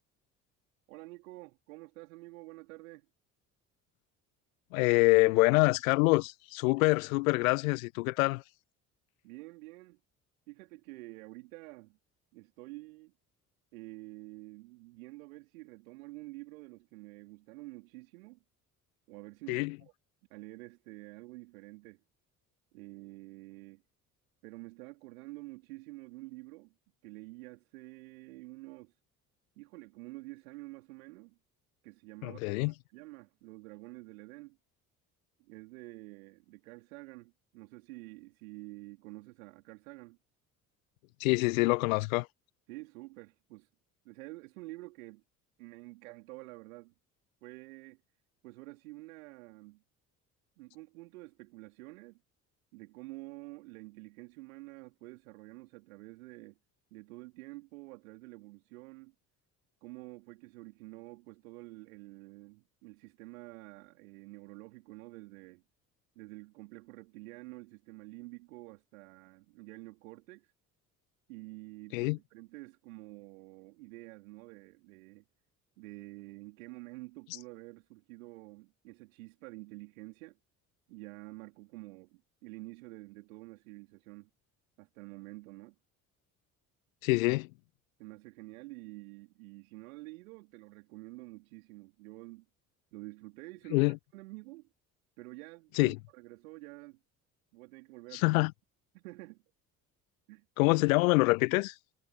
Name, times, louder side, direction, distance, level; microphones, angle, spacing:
voice 1, 0.9-3.1 9.2-10.0 10.5-12.0 12.3-13.1 13.7-18.4 19.1-19.9 20.3-22.0 22.7-23.8 24.4-26.7 27.0-28.9 29.6-31.4 31.8-34.6 35.4-40.2 42.7-43.7 44.1-45.2 45.6-46.9 47.4-48.0 48.4-49.8 50.6-52.2 52.7-56.6 56.9-59.1 59.8-65.6 66.2-70.5 71.3-75.2 75.8-80.4 80.9-84.3 84.8-85.8 88.0-92.5 92.9-94.7 95.2-97.0 97.5-98.4 98.9-99.4 100.3-100.5, right 23 dB, 70° right, 3.6 m, -49 dB
voice 2, 4.7-8.4 19.5-19.8 32.2-32.7 41.2-42.3 71.9-72.2 87.0-87.5 93.7-94.0 95.8-96.0 98.1-98.5 100.6-101.7, left 25 dB, 70° left, 0.9 m, -26 dB
figure-of-eight pair, 50°, 43 cm